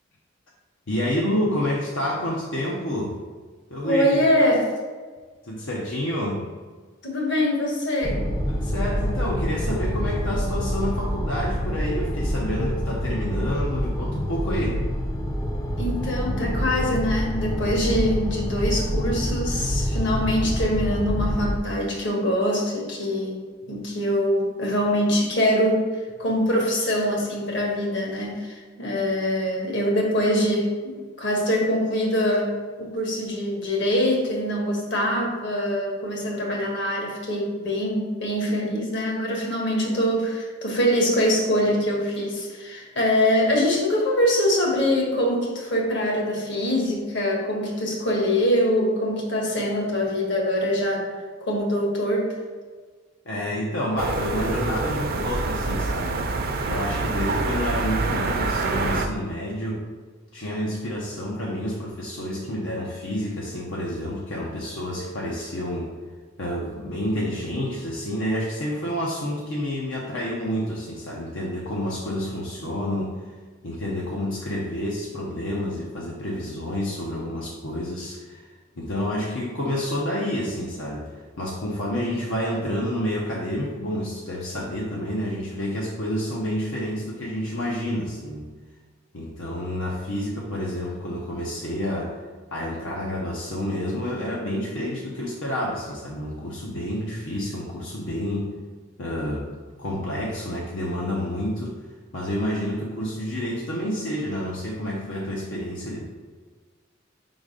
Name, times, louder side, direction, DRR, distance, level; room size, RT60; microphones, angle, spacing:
voice 1, 0.9-3.2 3.7-4.1 5.4-6.5 8.5-14.9 23.7-23.8 53.3-56.2 56.6-59.8 60.3-65.9 66.4-73.2 73.6-88.5 89.1-92.2 92.5-98.5 99.0-99.5 99.8-101.8 102.1-106.0, equal, 85° left, -3 dB, 0.8 m, -29 dB
voice 2, 3.8-4.7 7.0-8.3 15.8-51.1 51.4-52.3, equal, 65° left, -1 dB, 1.4 m, -24 dB
sound 1, 8.0-21.6, equal, 20° left, 0.5 m, -26 dB
sound 2, 54.0-59.1, right 3 dB, 50° right, 0.5 m, -26 dB
4.9 x 3.9 x 5.1 m, 1.5 s
head